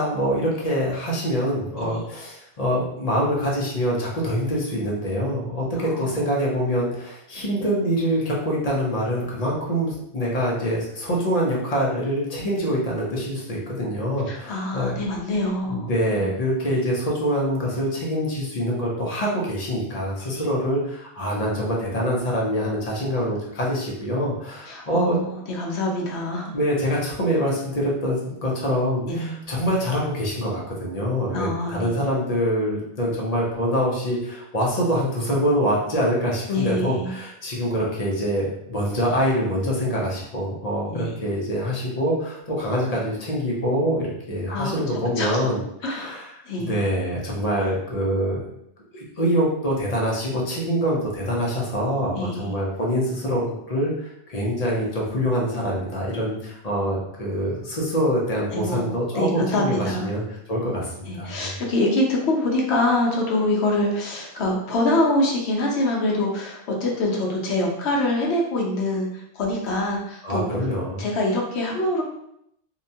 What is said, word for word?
뭐 이렇게 하시면 어 어 마음을 가지시면 자꾸 더 힘들 수 있는데요. 어떻게 또 생각해 보면 힘든 일을 겪고 있다는 말은 그만큼 내가 이제 소중한 역할을 책임지고 있다는 뜻일 수도 있거든요. 어 아 네 맞네요. 네. 그렇게 이제 소중한 것을 책임질 수 있는 걸 또 하고 계시니까 스스로를 '아 난 정말 대단한 사람이야.' 하는 자신감을 가지시고요. 어 어 네 감사합니다. 네. 제가 처음에 말씀드렸던 것처럼 네. 정말 잘하고 계신 것 같거든요. 네. 아 다른 네. 사람들은 정말 번아웃이 왔어도 한 두세 번 왔지 않을까 싶은데도 네. 지금 그렇게 이제 먼저 아이를 먼저 생각하시고 어 네. 그렇게 이제 하시고 또 강아지까지 챙기고 이렇게 아 하시는 거 그쵸, 그쵸. 보면 네. 네 정말 그 의욕도 대단하시고 책임감도 대단하셔서 어 네. 정말 본인 스스로를 '굉장히 좀 훌륭한 사람이다.' 이런 어 그 스스로에 대한 아이고 보상도 네 쪼금 챙기고 감사합니다. 가시면 좋을 것 네. 같습니다. 네. 이렇게 얘기 듣고 보니까 저도 이거를 그러니까 번아웃이긴 하지만 그래도 어쨌든 저도 제 역할을 해내고 있는 거니까 아 또 그럼요. 제가 이렇게 함으로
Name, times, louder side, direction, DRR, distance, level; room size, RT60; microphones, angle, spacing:
voice 1, 0.0-15.0 15.7-25.2 26.5-46.3 46.6-48.4 48.9-60.2 60.5-61.6 70.2-71.1, equal, 40° left, -4 dB, 0.6 m, -25 dB
voice 2, 5.7-6.1 7.4-7.5 14.3-16.3 20.2-20.4 24.7-26.5 29.1-29.4 31.3-31.9 36.5-37.1 40.9-41.1 44.5-44.7 45.2-45.4 45.8-46.7 52.1-52.5 58.5-58.9 59.1-60.1 61.1-70.5 71.0-72.0, left 1 dB, 70° left, -2 dB, 0.9 m, -25 dB
2.8 x 2.1 x 2.7 m, 0.76 s
omnidirectional pair, 1.2 m